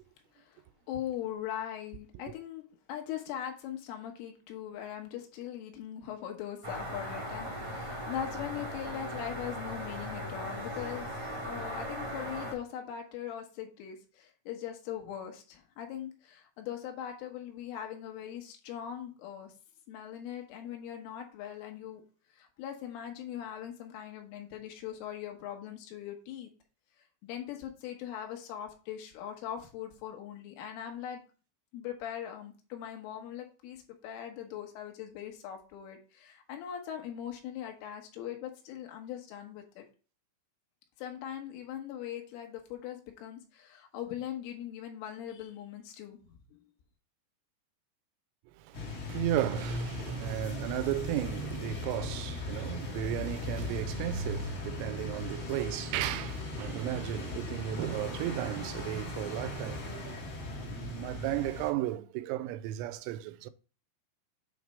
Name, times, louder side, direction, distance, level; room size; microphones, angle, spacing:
voice 1, 0.9-11.1 11.4-19.5 19.9-22.0 22.3-26.5 27.2-31.2 31.7-39.8 41.0-46.6, left 10 dB, 75° left, 3.7 m, -41 dB
sound 1, 6.6-12.5, equal, 65° right, 1.2 m, -38 dB
voice 2, 48.5-60.2 60.5-63.5, right 13 dB, 85° right, 3.2 m, -35 dB
sound 2, 48.7-61.7, left 2 dB, 50° left, 3.0 m, -38 dB
8.5 x 3.3 x 5.2 m
omnidirectional pair, 6.0 m